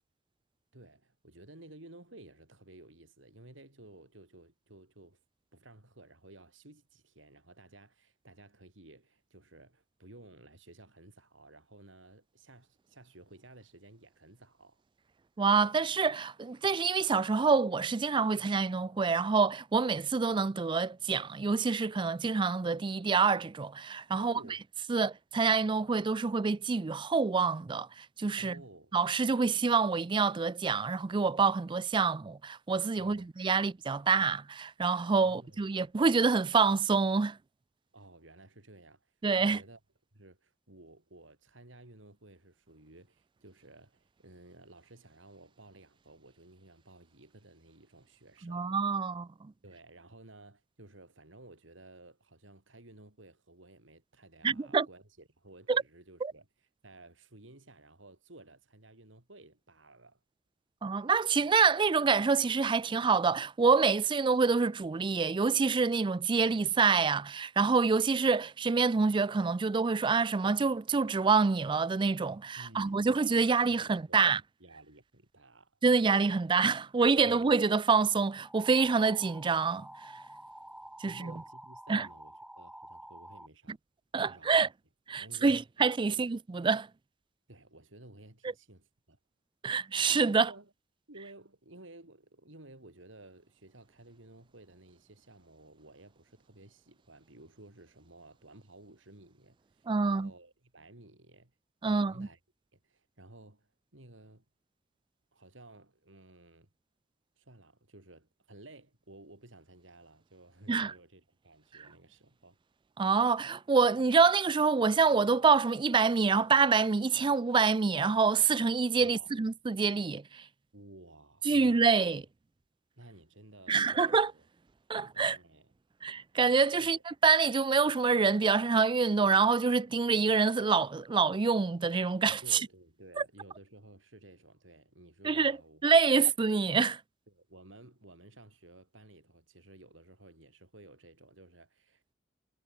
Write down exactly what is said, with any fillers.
对，我觉得那个运动会也是特别有意思的，因为它就就就就就不上课，然后要休息几天，然后大家大家可以就是不用来学校很早，然后呢下下学回家的时间也很早。哇，但是但是因为小时候我是经常会参加运动会，然后我每次都能得奖，尤其是可能经常能得第一、第二这种。然后我每哦次参加运动会都是会被寄予厚望的，就是哦老师就会希望我一定要得奖，然后给我报很多项目，我自己会觉哦得压力比较大，然后就哦也不会觉得很放松。哦，原来是这样。对，我觉得就是我我参加运动会是属于就是嗯，老师想让我报两个，我就宁愿报一个的那一种学生。哦，对，然后呢，就是反正我觉得好像开运动会和我也没太大关系，然后我只是就是在树荫下，然后坐着参加运动会罢了。哦，那其实那那种感受其实还挺好的。我每一次运动会都是主力，尤其是那种接力赛呀，然后尤其是身边同学可能就都会说啊什么就就指望你了的那种啊，我就会觉得压力很大，压力很大。真的压力很大，我一点都不会觉得放松，我非常的紧张，就是这种接力赛呢，我觉得好像和我也没啥多少关系，反正所以还挺幸福的。对，我觉得我也挺幸福的。是的，因为因为因为因为我觉得学校开的运动会的那一些项目，我也不是特别喜欢，比如说是什么短跑五十米，然嗯后一百米、两嗯。百米，然后那个好像嗯，算了，就是很累，我我不想参加了，就就有这种感觉。那个时候，哦，我你知道那个时候，我像我都报什么一百米，然后八百米、一千五百米，然后四乘一接力、四哇乘四接力，哇，巨累，那你真的就是很疯哎！感觉就是因为班里就没有什么人比较擅长运动，然后就是盯着一个人老老用的这种感对觉，对对，有的时候是这种。对，你就是说的，我累死你。对我们我们上学班里头，其实有的时候也是会有这种，就是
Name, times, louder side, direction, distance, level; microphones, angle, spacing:
voice 1, 0.7-5.2 5.5-14.8 24.2-24.6 28.4-29.0 33.0-33.3 35.2-35.6 37.9-39.8 40.1-48.8 49.6-56.5 56.8-60.2 72.6-75.7 77.2-77.5 81.0-83.8 84.3-84.7 85.1-85.5 86.1-86.2 87.5-89.2 90.3-90.7 91.1-101.5 101.8-102.4 102.7-104.4 105.3-106.7 107.4-112.6 119.0-119.3 120.7-122.1 123.0-124.4 125.0-125.7 126.8-127.0 132.4-135.8 136.1-136.2 137.3-142.1, right 2 dB, 80° right, 4.2 m, -55 dB
voice 2, 15.4-24.3 24.9-28.5 28.9-37.4 39.2-39.6 48.4-49.5 54.4-54.9 55.7-55.8 56.2-56.3 60.8-74.4 75.8-80.1 81.0-81.4 81.9-82.1 83.7-83.8 84.1-84.7 85.1-86.9 89.6-90.5 99.9-100.3 101.8-102.3 110.7-110.9 113.0-120.5 121.5-122.2 123.7-124.3 124.9-125.4 126.0-132.6 133.2-133.3 135.2-135.6 135.8-137.0, right 5 dB, 25° right, 0.4 m, -26 dB
sound 1, 78.5-83.5, right 1 dB, 5° right, 0.9 m, -49 dB
head